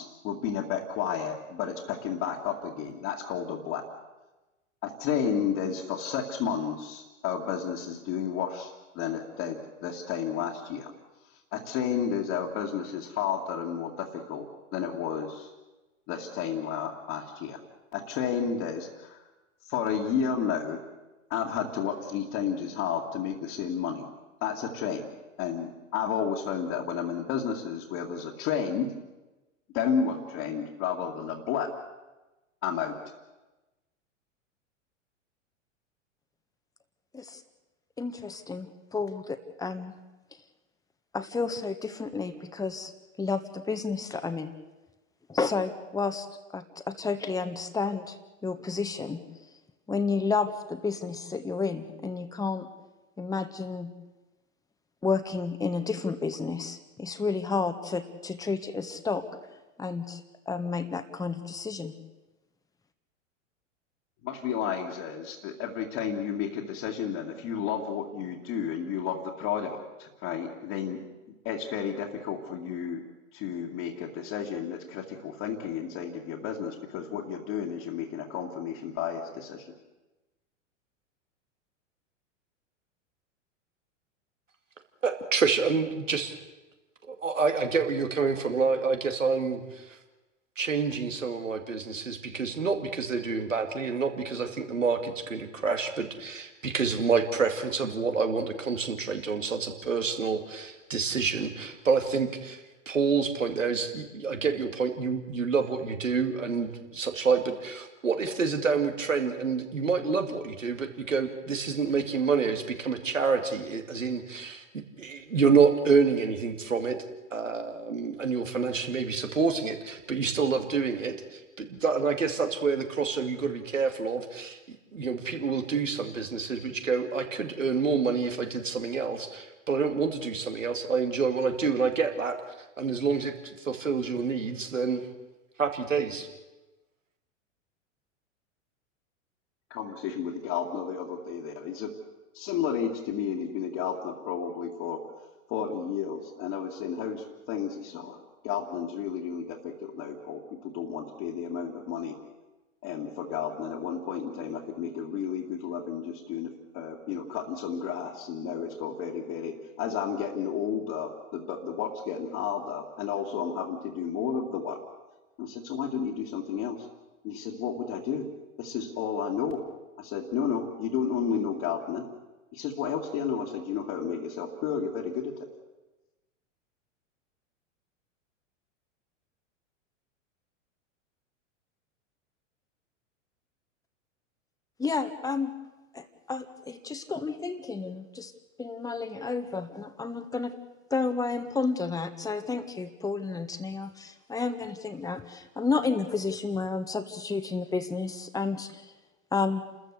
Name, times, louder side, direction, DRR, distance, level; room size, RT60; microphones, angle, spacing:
voice 1, 0.0-3.8 4.8-10.9 11.5-14.5 14.7-15.5 16.1-17.6 17.9-19.2 19.7-20.8 21.3-24.0 24.4-25.1 25.4-28.9 29.7-31.7 32.6-32.9 64.2-71.0 71.4-73.0 73.3-79.6 139.7-141.9 142.3-145.0 145.5-152.1 152.8-164.8 165.4-166.9 167.2-168.2 168.6-169.6 170.0-172.0 172.5-175.3, left 8 dB, 40° left, -2 dB, 2.3 m, -32 dB
voice 2, 38.0-39.9 41.1-42.9 43.2-44.5 45.3-46.3 46.5-48.2 48.4-49.2 49.9-52.7 53.2-53.9 55.0-59.2 59.8-60.2 60.5-61.9 184.8-185.5 185.9-188.3 188.6-190.5 190.9-198.8 199.3-199.6, left 4 dB, 10° left, 8 dB, 1.5 m, -31 dB
voice 3, 85.0-86.4 87.1-90.0 90.6-102.6 102.9-117.0 117.3-132.4 132.8-135.0 135.6-136.3, right 5 dB, 80° right, 6 dB, 2.5 m, -28 dB
30.0 x 14.0 x 8.2 m, 1.1 s
figure-of-eight pair, 95°, 38 cm